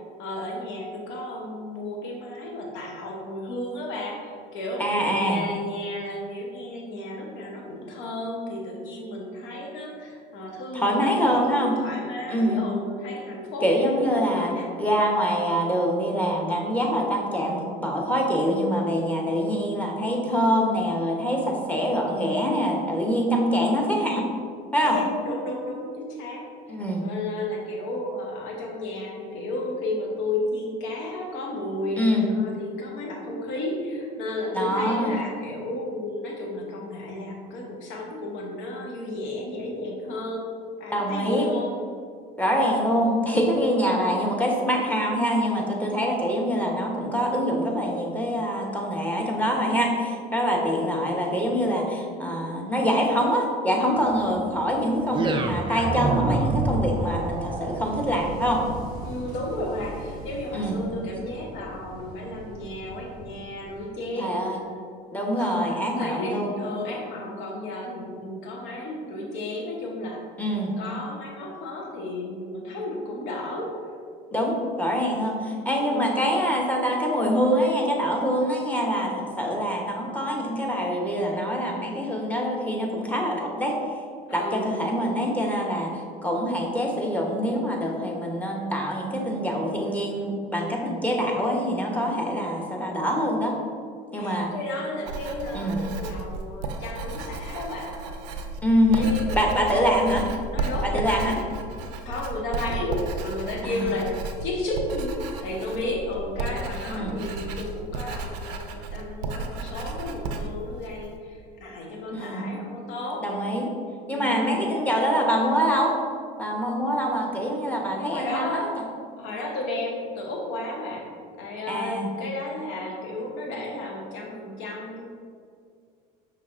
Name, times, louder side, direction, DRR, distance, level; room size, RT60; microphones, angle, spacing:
voice 1, 0.2-13.7 14.3-14.7 24.8-26.5 27.0-40.5 40.8-41.8 50.5-50.8 59.0-64.5 65.4-70.2 70.8-73.7 75.8-76.2 84.3-84.7 94.2-97.9 98.8-99.9 100.5-101.4 102.0-104.1 104.4-113.2 114.1-114.6 118.1-118.7 119.2-121.1 121.3-125.0, left 2 dB, 70° left, 0 dB, 0.9 m, -33 dB
voice 2, 4.8-5.5 10.7-11.8 12.3-12.6 13.6-24.2 24.7-25.0 26.7-27.1 32.0-32.3 34.5-35.2 40.9-41.5 42.4-58.6 60.5-60.8 64.2-64.6 65.1-66.5 70.4-70.7 74.3-83.8 84.3-93.5 94.1-94.5 95.5-95.8 98.6-99.1 99.3-100.2 100.8-101.3 103.6-103.8 106.9-107.2 112.1-112.5 113.2-113.7 114.1-115.9 116.4-118.7 121.7-122.1, equal, 5° left, -1 dB, 0.9 m, -25 dB
Wind / Waves surf, 53.9-63.9, equal, 45° left, 1.5 m, -42 dB
sound 1, 55.1-63.3, right 3 dB, 25° right, 0.4 m, -31 dB
Writing, 95.1-111.1, right 3 dB, 90° right, 0.4 m, -33 dB
5.6 x 3.3 x 2.5 m, 2.2 s
hypercardioid pair, 75°, 20 cm